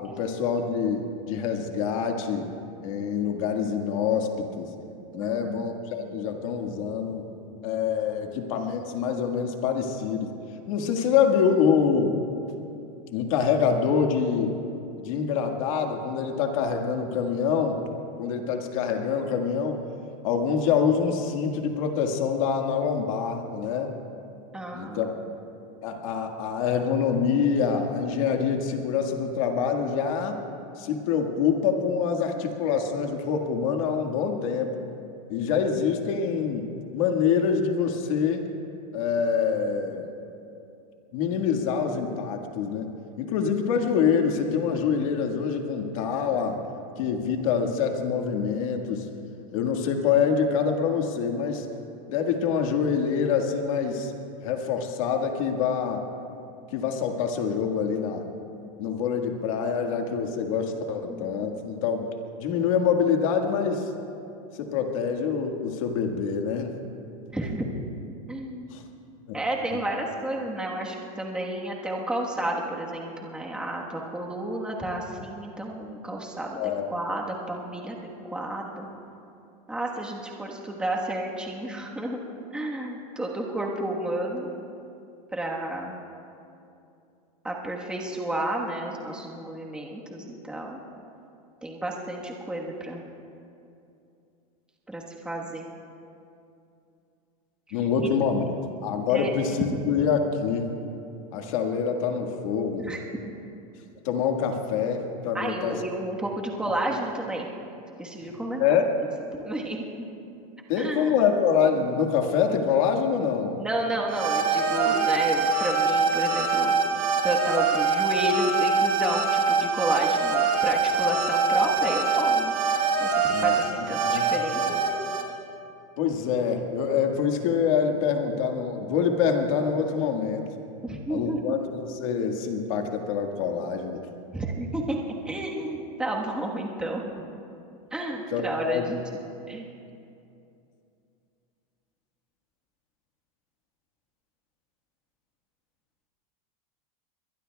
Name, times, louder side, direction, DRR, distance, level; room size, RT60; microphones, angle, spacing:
voice 1, 0.0-2.5 2.8-4.7 5.1-7.3 7.6-10.3 10.7-12.2 13.1-14.6 15.0-17.8 18.2-19.8 20.2-24.0 24.7-25.1 25.8-30.4 30.8-34.7 35.3-38.5 38.9-40.1 41.1-42.9 43.2-46.6 47.0-49.1 49.5-51.7 52.1-54.1 54.4-56.0 56.7-58.3 58.8-62.1 62.4-63.9 64.6-66.7 68.7-68.8 69.3-69.4 76.6-76.9 97.7-100.7 101.3-102.9 104.1-105.8 108.6-108.9 110.7-113.6 123.3-124.3 124.6-124.7 126.0-130.5 131.1-134.0 138.3-138.9, left 6 dB, 60° left, 4 dB, 1.7 m, -25 dB
voice 2, 5.2-5.8 24.5-25.1 61.1-61.5 67.3-67.7 68.3-68.7 69.3-78.9 79.7-84.5 85.3-86.0 87.4-90.8 91.6-93.0 94.9-95.7 97.7-98.1 99.1-99.3 99.7-99.8 102.8-103.0 105.3-107.6 108.0-108.6 109.4-110.0 110.8-111.2 113.5-116.8 117.2-125.0 130.8-131.5 134.3-137.3 137.9-139.0 139.5-139.7, right 1 dB, 5° right, -1 dB, 1.3 m, -31 dB
sound 1, 114.1-125.2, right 4 dB, 90° right, 2.5 m, -24 dB
22.5 x 21.5 x 2.3 m, 2.6 s
supercardioid pair, 165°, 20 cm